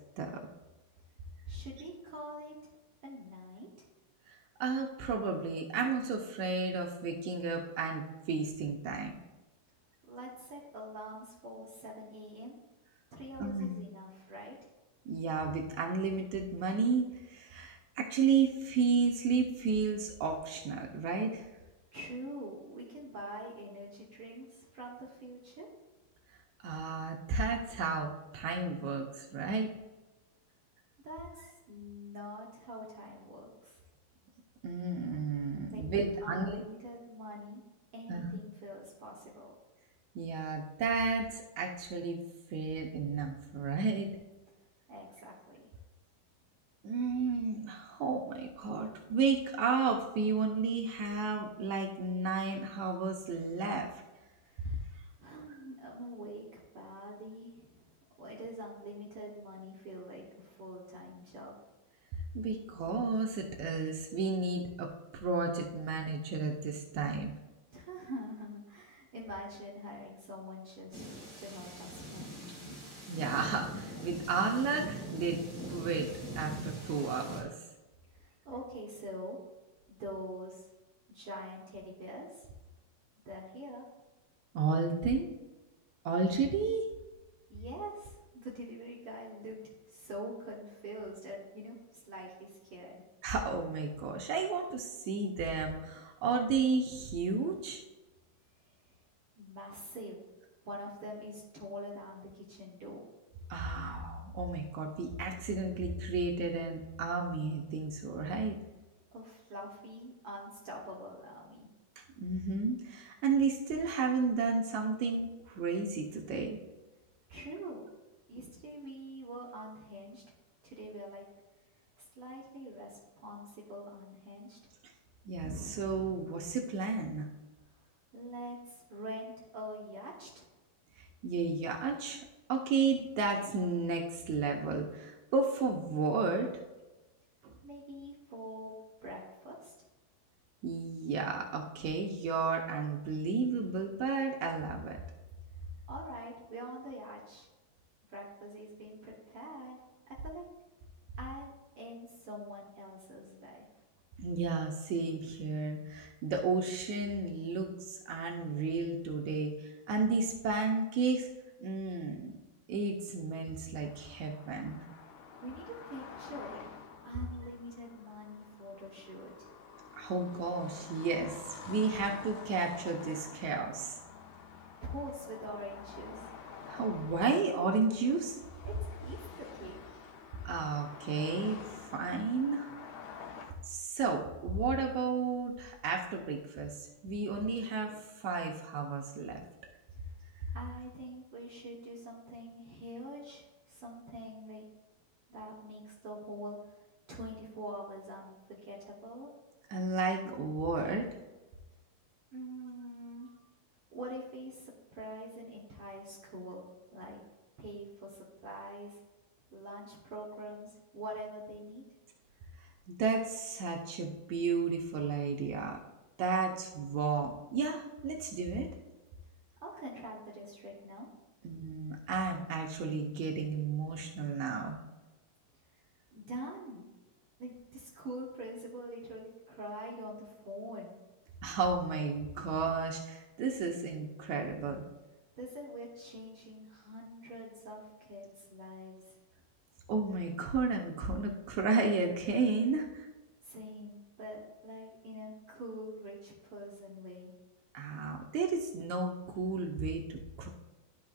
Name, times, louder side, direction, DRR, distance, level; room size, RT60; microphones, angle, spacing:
voice 1, 1.5-2.5 3.0-3.8 10.1-12.6 13.1-14.6 21.9-25.7 31.0-33.8 35.7-37.6 37.9-39.5 44.9-45.7 54.4-54.9 55.2-57.9 58.2-61.5 67.7-71.1 71.4-72.7 78.1-79.4 79.9-80.7 81.1-82.5 83.2-83.8 87.5-93.0 99.4-100.2 100.6-103.0 109.1-111.7 117.3-117.8 118.3-120.2 120.6-121.2 122.0-124.6 128.1-130.5 137.6-138.7 139.0-139.7 145.9-147.5 148.1-149.8 150.1-150.4 151.2-153.7 165.4-166.6 167.0-169.5 174.8-176.3 178.6-180.0 190.0-190.1 190.5-194.7 195.3-199.3 202.3-203.3 203.9-207.2 207.6-209.0 209.5-211.8 219.6-221.1 226.1-226.9 227.4-231.0 235.4-239.2 243.4-247.3, equal, 60° right, -4 dB, 1.5 m, -45 dB
voice 2, 4.3-9.1 13.4-13.8 15.1-21.5 26.6-29.7 34.6-36.6 38.1-38.4 40.1-42.2 42.5-44.1 46.8-53.9 62.3-67.3 73.1-76.1 76.3-77.5 84.5-85.3 86.0-86.9 93.2-97.8 103.5-108.6 112.0-116.6 118.4-118.5 125.3-127.3 131.0-136.5 137.4-137.5 140.6-145.0 154.2-161.3 161.6-162.4 162.7-164.8 170.0-171.4 171.6-174.0 176.7-178.4 180.4-182.8 183.6-189.4 199.7-201.1 212.9-215.8 216.2-218.7 221.4-224.8 231.4-234.8 239.9-243.1 247.7-250.5, right 4 dB, 80° right, 1 dB, 1.7 m, -33 dB
sound 1, 70.9-77.4, right 1 dB, 10° right, 1.5 m, -43 dB
sound 2, 163.8-183.5, left 6 dB, 80° left, 1.6 m, -49 dB
12.0 x 5.4 x 2.4 m, 1.1 s
omnidirectional pair, 4.1 m